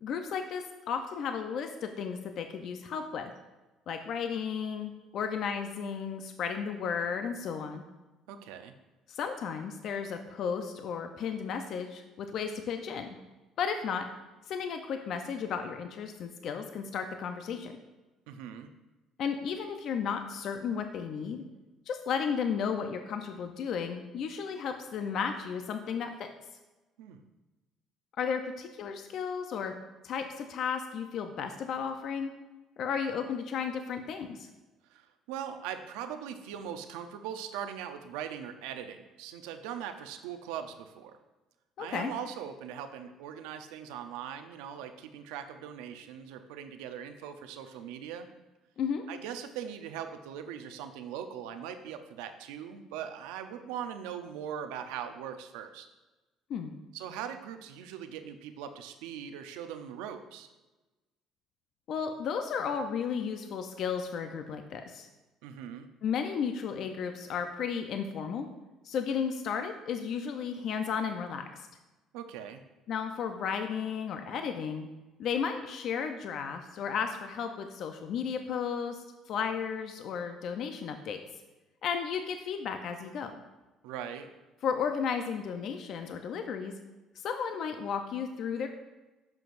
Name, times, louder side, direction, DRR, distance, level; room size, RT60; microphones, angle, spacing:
voice 1, 0.0-3.3 3.9-7.8 9.1-13.2 13.6-14.0 14.5-17.7 19.2-21.4 21.9-26.3 28.2-29.7 30.0-32.3 32.8-34.5 41.8-42.1 48.8-49.0 56.5-56.7 61.9-65.1 66.0-68.5 68.8-71.7 72.9-74.9 75.2-81.2 81.8-83.4 84.6-86.7 87.2-88.7, left 6 dB, 65° left, 6 dB, 0.6 m, -34 dB
voice 2, 8.3-8.7 18.3-18.7 27.0-27.2 34.9-41.2 41.8-48.3 49.1-55.9 56.9-60.5 65.4-65.9 72.1-72.6 83.8-84.3, right 9 dB, 85° right, 8 dB, 0.6 m, -40 dB
10.5 x 6.0 x 2.6 m, 1.1 s
supercardioid pair, 80°, 0 cm